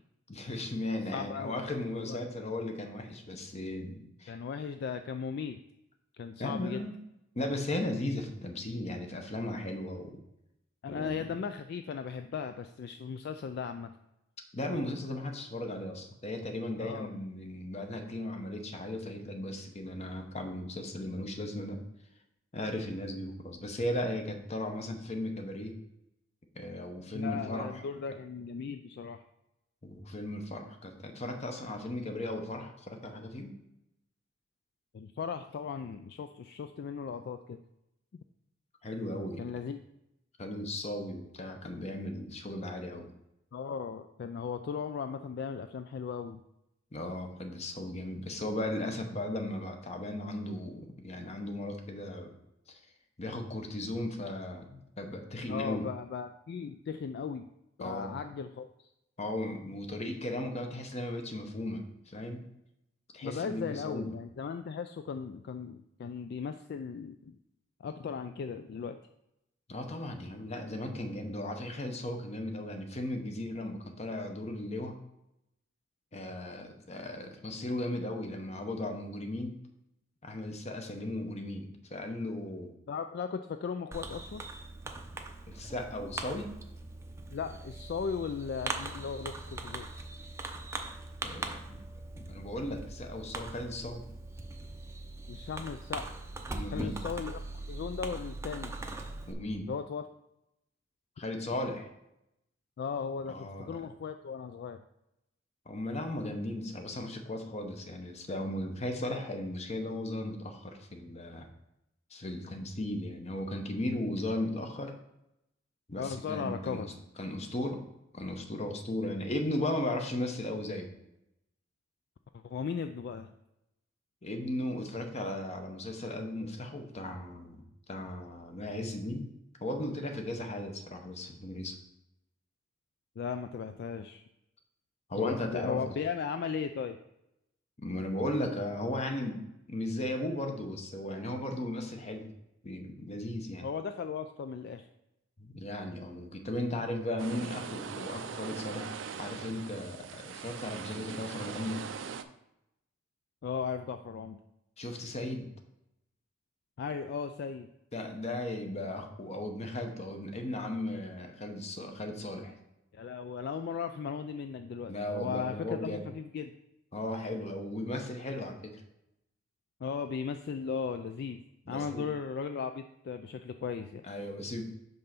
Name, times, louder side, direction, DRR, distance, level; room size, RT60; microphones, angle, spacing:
voice 1, 0.3-4.3 6.4-7.0 7.4-10.1 10.9-11.3 14.5-21.8 22.5-25.8 26.5-27.8 29.8-33.6 38.8-39.5 40.4-43.1 46.9-52.3 52.7-52.8 53.2-55.9 57.8-58.2 59.2-62.4 63.1-64.2 69.7-75.0 76.1-79.5 80.2-82.7 85.5-86.5 91.2-91.8 92.1-94.1 96.5-97.0 99.3-99.7 101.2-101.9 103.3-103.8 105.7-111.5 112.1-114.9 115.9-116.9 117.2-117.8 118.1-120.9 124.2-127.6 127.9-129.3 129.6-131.8 135.1-135.9 137.8-142.3 142.6-143.7 145.4-148.9 149.2-151.8 154.8-155.5 157.9-162.6 164.9-166.0 166.9-168.8 171.7-172.1 174.0-174.6, left 1 dB, 35° left, 5 dB, 0.8 m, -36 dB
voice 2, 1.1-1.6 1.9-2.2 4.3-5.6 6.2-6.9 10.8-13.9 16.8-17.1 27.1-29.2 34.9-37.6 39.4-39.8 43.5-46.4 55.5-57.5 57.8-58.7 63.2-67.4 67.8-69.0 82.9-84.4 87.3-89.9 95.3-96.1 96.7-97.4 97.7-98.7 99.7-100.0 102.8-104.8 116.0-116.9 122.3-123.3 133.2-134.2 135.2-137.0 143.6-144.9 153.4-154.4 156.8-157.7 162.9-166.5 169.8-171.4 171.7-174.0, left 6 dB, 55° left, 8 dB, 0.3 m, -37 dB
Fireworks, 83.9-99.3, right 2 dB, 15° right, 0.5 m, -41 dB
sound 1, 147.2-152.2, right 6 dB, 70° right, 0.4 m, -41 dB
5.5 x 3.8 x 5.8 m, 0.84 s
head